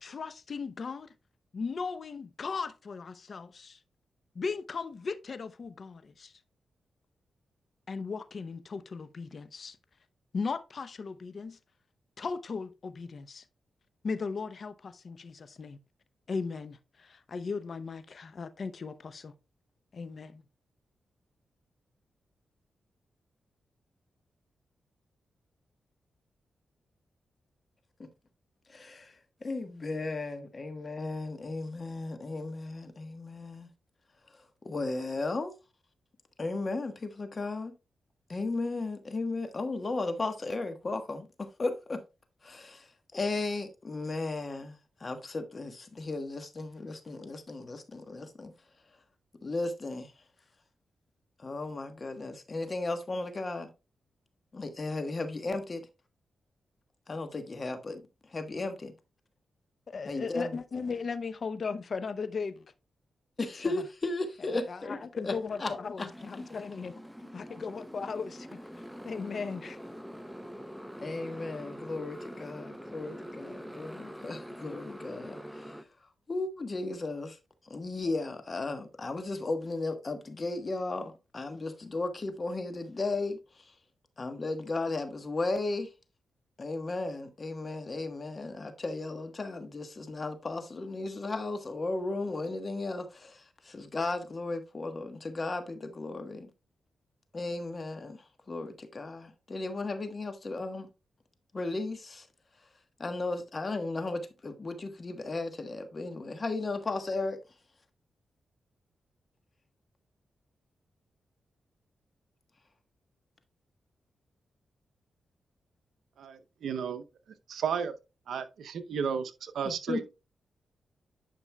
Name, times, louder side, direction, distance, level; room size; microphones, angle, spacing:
voice 1, 0.0-1.1 1.5-3.8 4.3-6.3 7.9-9.8 10.3-11.6 12.2-13.4 14.0-15.8 16.3-19.3 19.9-20.4 59.9-62.7 63.6-63.7 64.5-66.9 67.3-68.6 69.0-69.8, left 5 dB, 55° left, 0.7 m, -37 dB
voice 2, 28.7-33.7 34.6-35.5 36.4-37.7 38.3-42.0 42.4-48.5 49.4-50.1 51.4-53.7 54.5-55.8 57.1-58.9 60.0-60.6 63.4-65.0 65.2-65.3 65.6-65.7 66.0-66.4 71.0-75.9 76.3-77.4 77.7-83.7 84.2-85.9 86.6-96.5 97.3-100.9 101.5-102.3 103.0-107.4 119.6-120.1, left 3 dB, 40° left, 1.3 m, -35 dB
Motorcycle, 66.1-75.8, equal, ahead, 0.6 m, -44 dB
voice 3, 116.2-117.0 117.5-118.0 118.3-120.1, right 7 dB, 85° right, 0.7 m, -33 dB
10.0 x 5.3 x 2.3 m
cardioid pair, 65°, 0 cm